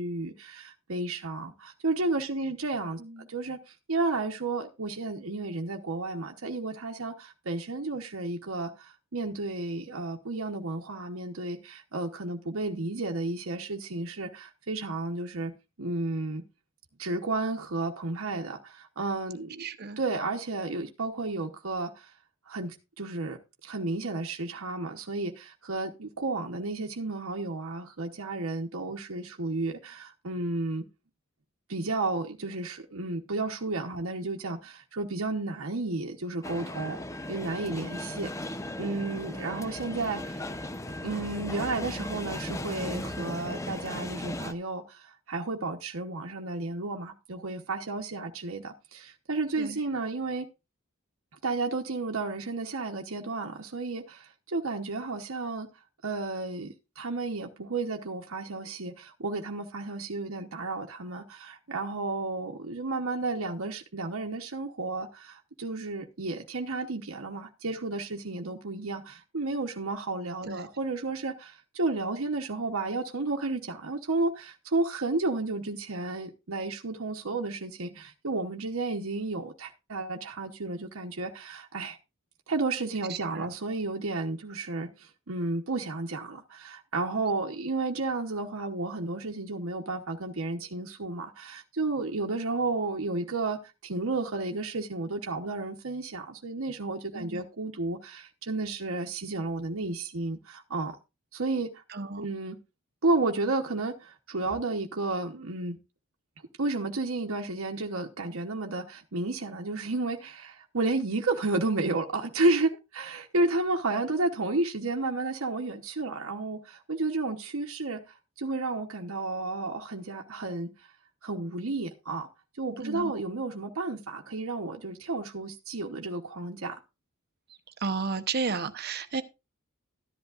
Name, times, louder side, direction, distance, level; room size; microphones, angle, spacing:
voice 1, 0.0-3.0 3.3-15.5 15.8-16.4 17.0-19.6 20.0-22.1 22.4-30.8 31.7-37.0 37.3-40.5 41.0-50.5 51.4-55.7 56.0-82.0 82.5-101.0 101.3-101.8 102.2-102.6 103.0-105.8 106.6-120.9 121.2-122.3 122.6-126.8, right 3 dB, 75° right, 1.0 m, -32 dB
voice 2, 19.6-20.0 49.6-49.8 70.5-70.6 83.1-83.5 97.1-97.4 101.9-102.3 122.8-123.1 127.8-129.2, right 4 dB, 50° right, 0.9 m, -33 dB
sound 1, 36.4-44.5, left 1 dB, 15° left, 0.6 m, -37 dB
13.5 x 10.5 x 2.5 m
head